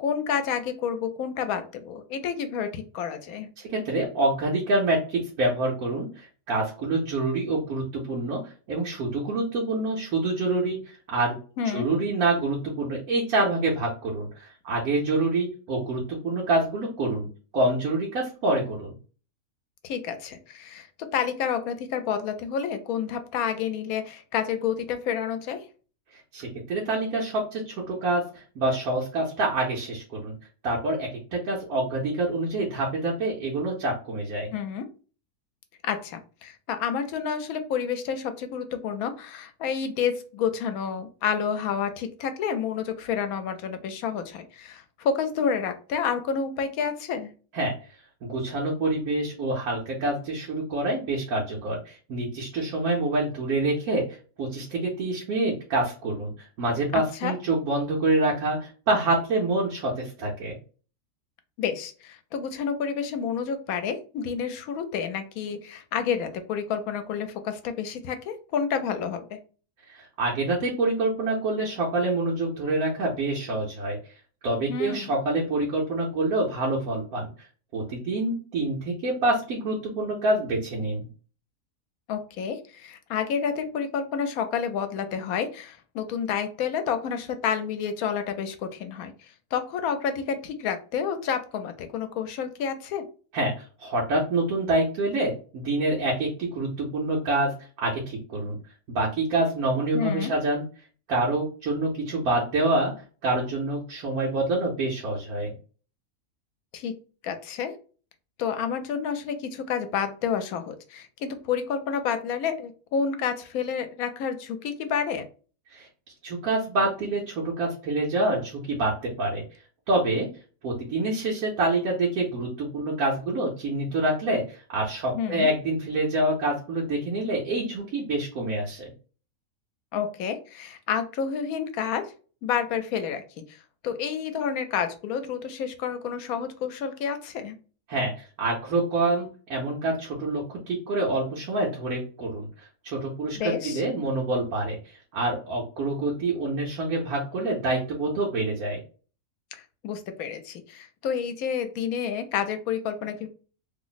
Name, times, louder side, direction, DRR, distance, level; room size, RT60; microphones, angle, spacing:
voice 1, 0.0-3.5 11.6-11.9 19.8-25.6 34.5-34.9 35.8-47.3 56.9-57.3 61.6-69.4 74.7-75.1 82.1-89.1 89.5-93.0 99.9-100.3 106.7-106.9 107.2-107.7 108.4-115.3 125.1-125.5 129.9-132.0 132.4-133.2 133.5-133.6 133.8-137.6 143.4-143.8 149.5-153.3, left 7 dB, 80° left, 9 dB, 1.0 m, -29 dB
voice 2, 3.6-11.4 11.7-17.3 17.5-18.9 26.1-30.3 30.6-34.5 47.5-47.7 48.2-60.6 69.9-74.0 74.4-77.5 77.7-81.1 93.3-97.5 97.8-98.6 98.9-100.6 101.1-102.9 103.2-105.5 115.7-115.9 116.2-119.4 119.9-120.3 120.6-128.9 137.9-148.8, right 2 dB, 75° right, -3 dB, 1.3 m, -26 dB
3.0 x 2.0 x 3.9 m, 0.38 s
omnidirectional pair, 1.5 m